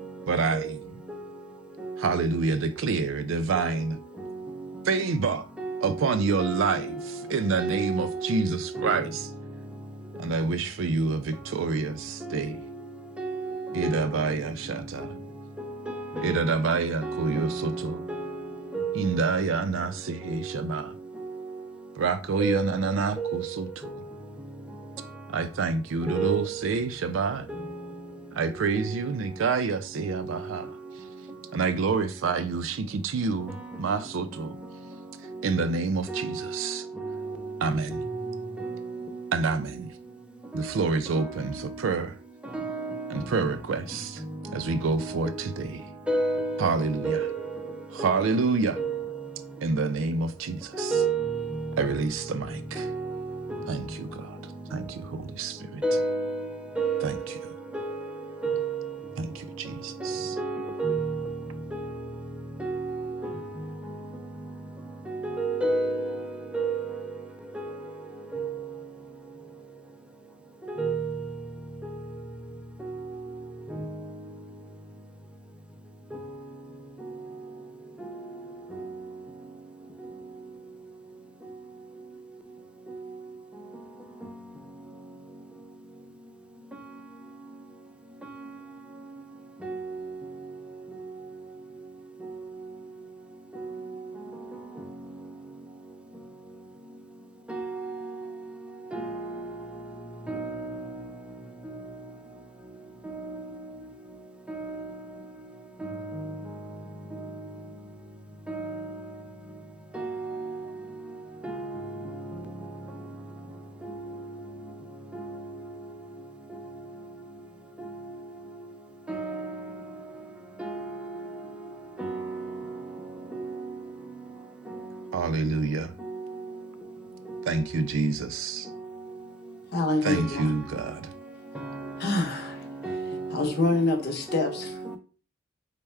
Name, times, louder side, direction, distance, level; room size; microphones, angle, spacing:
voice 1, 0.3-1.0 2.0-4.0 4.8-5.5 5.8-9.3 10.2-12.6 13.7-15.2 16.2-18.0 18.9-21.0 22.0-24.0 25.3-27.5 28.3-30.8 31.5-34.6 35.4-36.9 37.6-38.1 39.3-39.9 40.5-42.2 43.1-44.2 44.5-45.8 46.6-47.3 47.9-48.8 49.6-50.9 51.8-52.9 53.7-54.4 54.7-55.8 57.0-57.3 59.2-60.4 125.1-125.9 127.4-128.7 130.0-131.0, right 4 dB, 85° right, 0.4 m, -28 dB
voice 2, 6.4-7.2 7.6-8.4 8.8-8.9 13.2-14.0 15.6-16.4 17.0-17.7 18.1-18.2 18.7-19.0 22.4-22.7 23.2-23.4 26.1-26.4 27.5-27.6 36.1-36.4 37.0-37.1 37.9-38.3 38.6-38.7 41.2-41.3 42.5-43.1 46.1-46.7 47.0-47.3 48.0-48.1 48.8-49.0 50.8-51.4 52.8-53.1 55.8-56.5 56.8-57.1 57.7-58.0 58.4-58.8 60.0-61.2 61.7-61.8 62.6-63.3 65.2-66.2 66.5-66.8 67.6-67.7 68.3-68.5 70.8-71.1 89.6-89.7 97.5-97.6 98.9-99.5 100.3-100.8 103.2-103.4 104.5-104.8 105.8-106.2 108.5-108.9 109.9-110.2 111.4-111.8 119.1-119.6 120.6-120.9 122.0-122.3 132.8-133.3, right 3 dB, 5° right, 0.5 m, -30 dB
voice 3, 129.7-130.5 132.0-132.6 133.3-135.0, left 2 dB, 55° left, 0.8 m, -26 dB
3.4 x 2.1 x 4.3 m
head